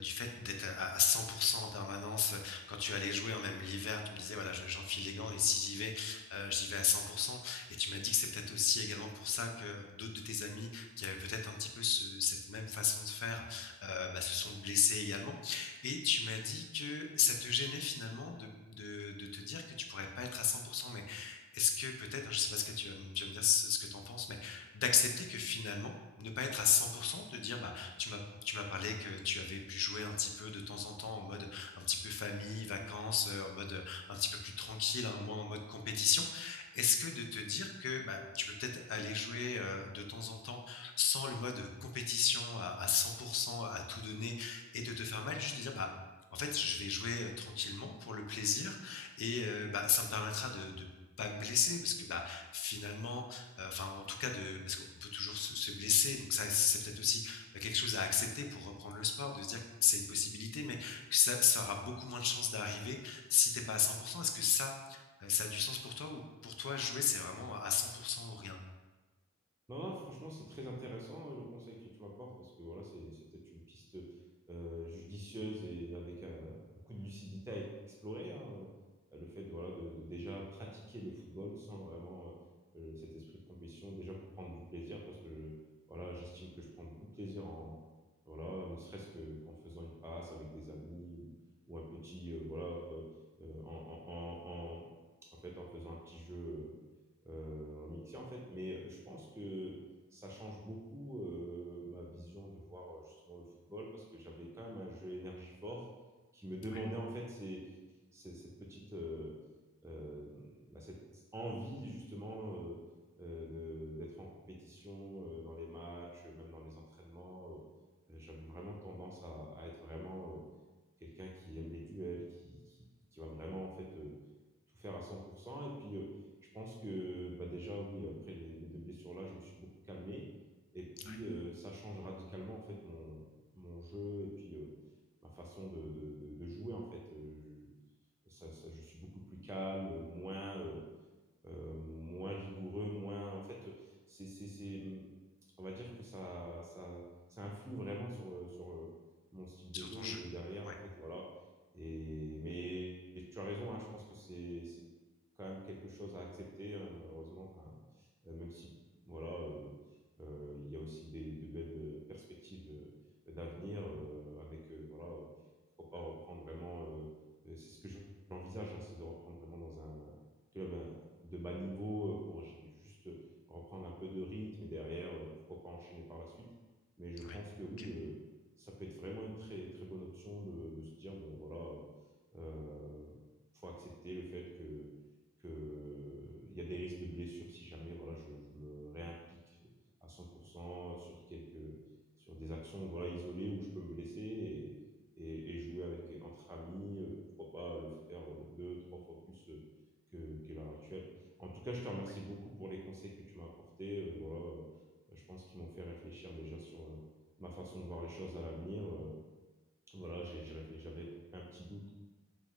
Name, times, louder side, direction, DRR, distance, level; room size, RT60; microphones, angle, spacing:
voice 1, 0.0-45.9 46.3-50.9 51.2-68.6 131.1-131.2 149.7-150.2 150.7-150.8 177.2-177.4 177.8-177.9, left 7 dB, 80° left, 5 dB, 0.4 m, -35 dB
voice 2, 69.7-74.1 74.5-78.7 79.1-82.4 82.7-85.5 85.9-87.8 88.3-91.3 91.7-93.1 93.4-94.9 95.3-96.7 97.2-99.8 100.1-105.9 106.3-107.6 108.1-109.4 109.8-111.0 111.3-112.8 113.2-117.6 118.1-120.4 121.0-122.9 123.1-124.2 124.7-126.2 126.5-130.3 130.7-133.2 133.5-134.7 135.2-137.7 138.3-140.8 141.4-145.1 145.6-147.1 147.4-148.9 149.3-151.3 151.7-154.8 155.4-157.8 158.2-158.7 159.0-159.7 160.2-162.9 163.3-165.3 165.9-167.1 167.4-170.2 170.5-173.2 173.5-176.5 177.0-178.2 178.6-181.8 182.3-183.2 183.6-184.9 185.4-189.6 190.0-191.8 192.3-194.7 195.2-199.6 200.1-201.1 201.4-203.5 203.8-204.7 205.1-207.0 207.4-209.2 209.9-211.9, equal, 15° right, -2 dB, 0.4 m, -45 dB
3.9 x 2.3 x 3.0 m, 1.2 s
head